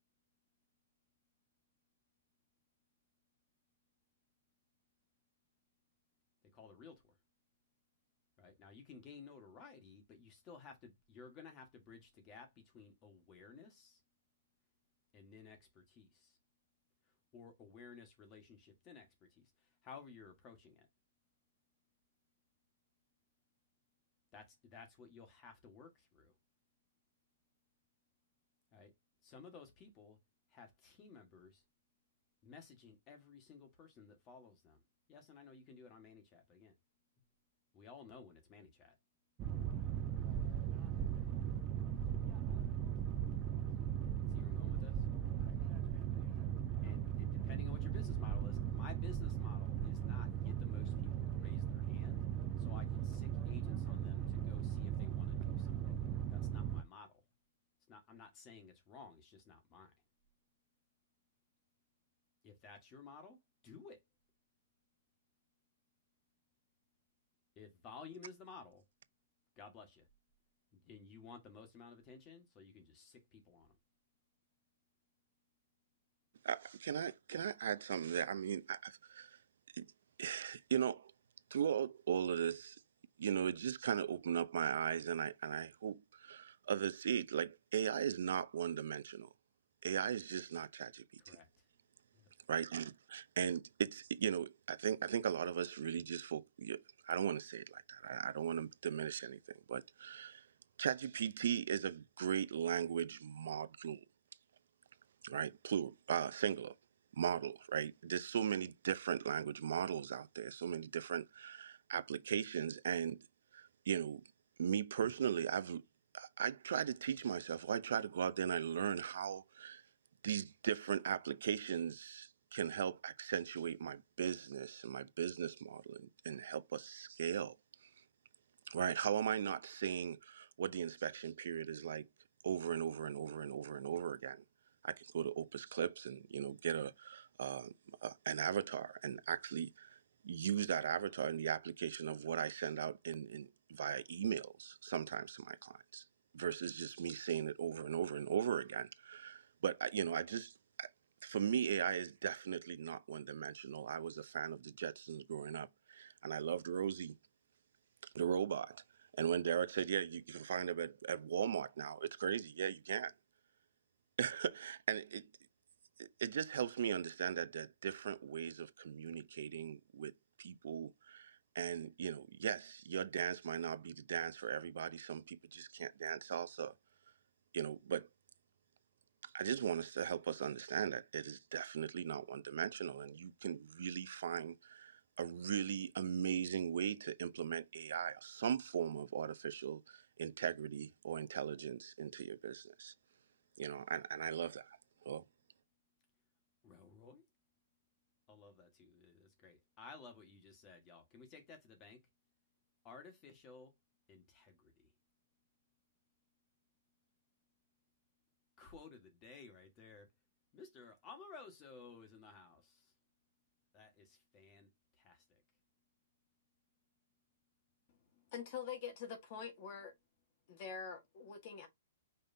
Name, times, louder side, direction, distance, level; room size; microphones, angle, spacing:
voice 1, 6.5-7.2 8.4-14.0 15.1-16.4 17.3-20.9 24.3-26.3 28.7-28.9 29.2-30.2 30.5-31.6 32.4-34.8 35.1-36.7 37.7-38.9 44.3-45.1 46.8-52.2 52.6-56.0 56.3-57.2 57.9-59.9 62.4-64.0 67.6-68.8 69.6-70.1 70.7-73.7 91.3-91.7 92.1-92.3 196.6-197.2 198.3-202.0 202.8-203.7 204.1-204.9 208.6-210.1 210.5-212.9 213.7-214.7 215.0-215.4, left 5 dB, 25° left, 1.5 m, -56 dB
Boat Water vehicle, 39.4-56.8, right 10 dB, 20° right, 0.4 m, -38 dB
voice 2, 76.4-79.4 79.7-79.9 80.2-81.1 81.5-82.8 83.2-89.3 89.8-91.4 92.5-99.4 99.7-100.5 100.8-104.0 105.2-106.8 107.1-113.2 113.5-114.2 114.6-115.8 116.1-119.8 120.2-127.6 128.7-132.1 132.4-134.4 134.8-140.0 140.2-146.0 146.3-150.9 151.2-157.2 158.1-158.8 159.2-163.1 164.2-165.3 166.0-170.1 170.4-176.7 177.5-178.1 179.2-184.9 185.2-192.9 193.6-194.8 195.0-195.2, right 8 dB, 70° right, 0.5 m, -38 dB
voice 3, 218.3-219.9 220.5-221.7, left 7 dB, 40° left, 1.5 m, -45 dB
5.4 x 3.5 x 2.7 m
hypercardioid pair, 165°, 0 cm